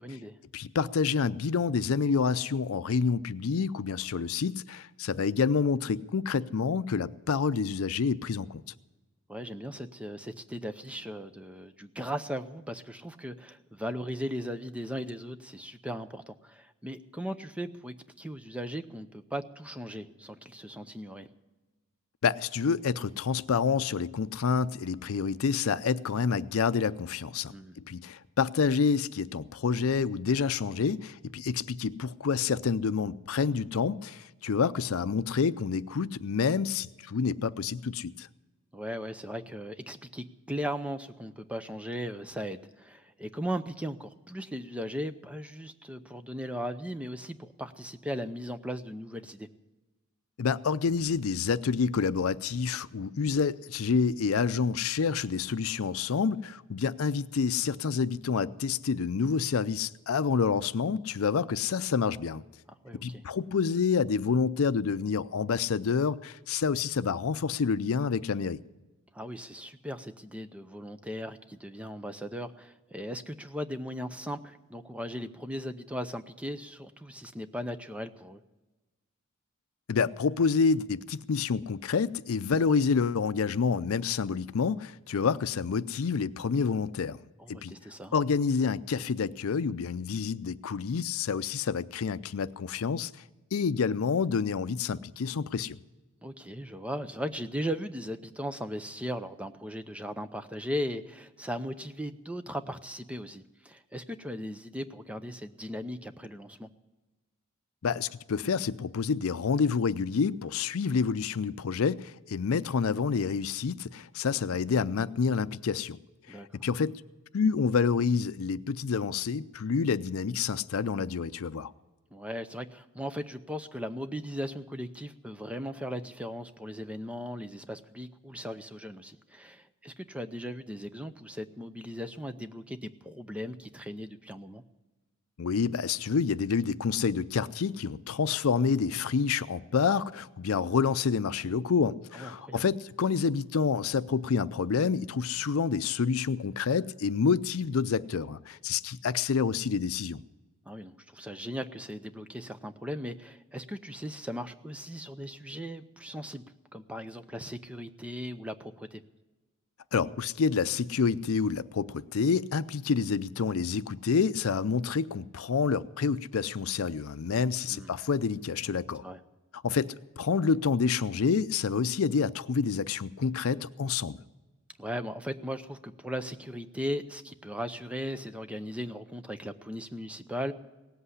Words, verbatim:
bonne idée. Et puis partager un bilan des améliorations en réunion publique ou bien sur le site, ça va également montrer concrètement que la parole des usagers est prise en compte. Ouais, j'aime bien cette, heu, cette idée d'affiche, heu, de du «grâce à vous» parce que je trouve que valoriser les avis des uns et des autres, c'est super important. Mais comment tu fais pour expliquer aux usagers qu'on ne peut pas tout changer sans qu'ils se sentent ignorés? Bah, si tu veux être transparent sur les contraintes et les priorités, ça aide quand même à garder la confiance, hein. Mmh. Et puis, partager ce qui est en projet ou déjà changé, et puis expliquer pourquoi certaines demandes prennent du temps, tu vas voir que ça va montrer qu'on écoute, même si tout n'est pas possible tout de suite. Ouais, ouais, c'est vrai qu'expliquer clairement ce qu'on ne peut pas changer, heu, ça aide. Et comment impliquer encore plus les usagers, pas juste pour donner leur avis, mais aussi pour participer à la mise en place de nouvelles idées? Eh ben, organiser des ateliers collaboratifs où usagers et agents cherchent des solutions ensemble, ou bien inviter certains habitants à tester de nouveaux services avant leur lancement, tu vas voir que ça, ça marche bien. Ah ouais, Et puis OK. proposer à des volontaires de devenir ambassadeurs, ça aussi, ça va renforcer le lien avec la mairie. Ah oui, c'est super cette idée de volontaire qui devient ambassadeur. Et est-ce que tu vois des moyens simples d'encourager les premiers habitants à s'impliquer, surtout si ce n'est pas naturel pour eux? Eh bien, proposer des petites missions concrètes et valoriser leur engagement, même symboliquement, tu vas voir que ça motive les premiers volontaires. On Et va puis, tester ça. organiser un café d'accueil ou bien une visite des coulisses, ça aussi, ça va créer un climat de confiance et également donner envie de s'impliquer sans pression. Ok, je vois. C'est vrai que j'ai déjà vu des habitants s'investir lors d'un projet de jardin partagé et ça a motivé d'autres à participer aussi. Est-ce que tu as des idées pour garder cette dynamique après le lancement? Bah, ce que tu peux faire, c'est proposer des rendez-vous réguliers pour suivre l'évolution du projet et mettre en avant les réussites. Ça, ça va aider à maintenir l'implication. Et puis D'accord. en fait, plus on valorise les petites avancées, plus la dynamique s'installe dans la durée, tu vas voir. Ouais, c'est vrai que moi, en fait, je pense que la mobilisation collective peut vraiment faire la différence pour les événements, les espaces publics ou le service aux jeunes aussi. Est-ce que tu as déjà vu des exemples où cette mobilisation a débloqué des problèmes qui traînaient depuis un moment? Oui, bah, si tu veux, il y a déjà eu des conseils de quartier qui ont transformé des friches en parcs ou bien relancé des marchés locaux, hein. Ah ouais, En incroyable. fait, quand les habitants s'approprient un problème, ils trouvent souvent des solutions concrètes et motivent d'autres acteurs, hein. C'est ce qui accélère aussi les décisions. Ah oui, donc je trouve ça génial que ça ait débloqué certains problèmes, mais est-ce que tu sais si ça marche aussi sur des sujets plus sensibles, comme par exemple la sécurité ou la propreté? Alors, pour ce qui est de la sécurité ou de la propreté, impliquer les habitants et les écouter, ça va montrer qu'on prend leurs préoccupations au sérieux, hein, même si c'est Hmm, parfois délicat, je te c'est l'accorde. vrai. En fait, prendre le temps d'échanger, ça va aussi aider à trouver des actions concrètes ensemble. Ouais, bon, en fait, moi, je trouve que pour la sécurité, ce qui peut rassurer, c'est d'organiser une rencontre avec la police municipale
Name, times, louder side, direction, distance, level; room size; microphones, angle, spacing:
voice 1, 0.0-0.4 9.3-21.3 27.5-27.8 38.7-49.5 62.8-63.2 69.1-78.4 87.4-88.1 96.2-106.7 116.3-116.5 122.1-134.6 142.1-142.6 150.7-156.4 156.7-159.0 167.7-167.9 169.0-169.2 174.8-180.5, equal, 5° right, 0.6 m, -38 dB
voice 2, 0.5-8.6 22.2-38.3 50.4-62.4 63.0-68.6 79.9-87.2 87.5-87.7 88.1-93.1 93.5-95.8 107.8-116.0 116.3-117.0 117.3-121.7 135.4-150.2 159.9-169.0 169.5-174.2, left 5 dB, 80° left, 0.5 m, -28 dB
18.0 x 8.0 x 9.7 m
head